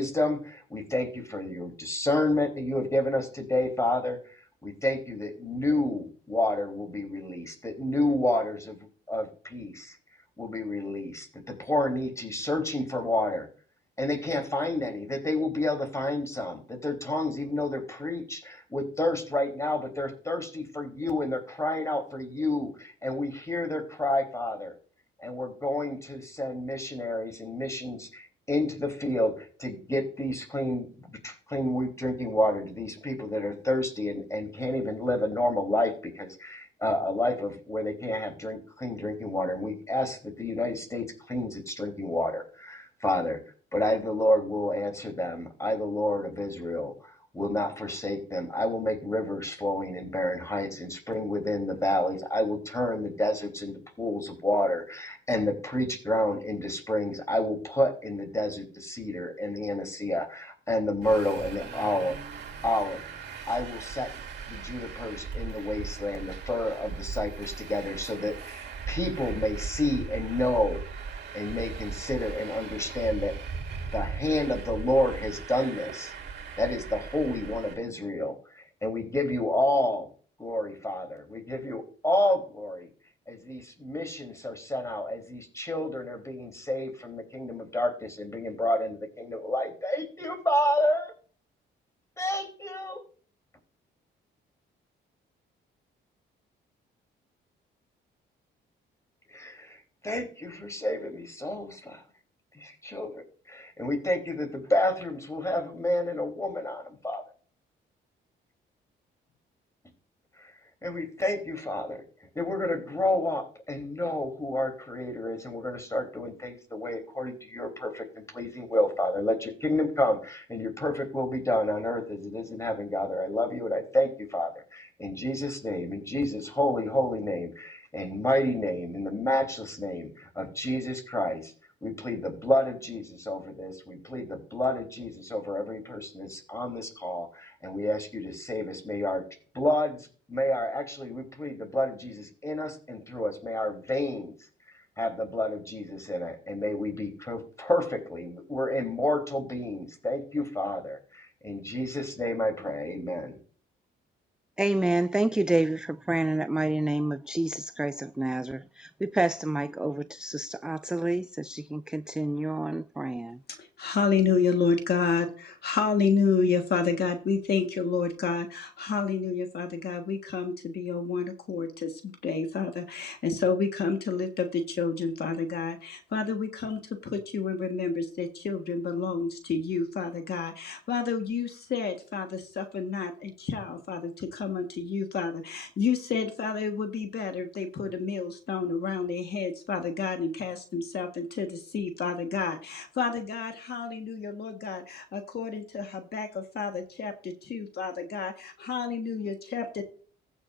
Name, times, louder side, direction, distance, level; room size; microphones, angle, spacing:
voice 1, 0.0-4.4 4.6-8.8 9.1-10.0 10.4-13.5 14.0-24.7 25.2-43.4 43.7-62.2 62.6-64.1 64.5-70.8 71.3-73.3 73.9-76.1 76.6-80.1 80.4-82.9 83.3-91.1 92.2-93.0 99.3-102.0 102.5-107.2 110.4-110.5 110.8-112.0 112.4-131.5 131.8-139.3 139.5-144.3 145.0-153.4, left 1 dB, 15° left, 3.4 m, -30 dB
Traffic noise roadway noise, 61.0-77.7, right 5 dB, 60° right, 3.2 m, -38 dB
voice 2, 154.6-163.4, right 1 dB, 5° right, 0.3 m, -28 dB
voice 3, 163.5-199.8, left 5 dB, 55° left, 1.5 m, -30 dB
15.5 x 7.1 x 2.6 m
cardioid pair, 90°, 20 cm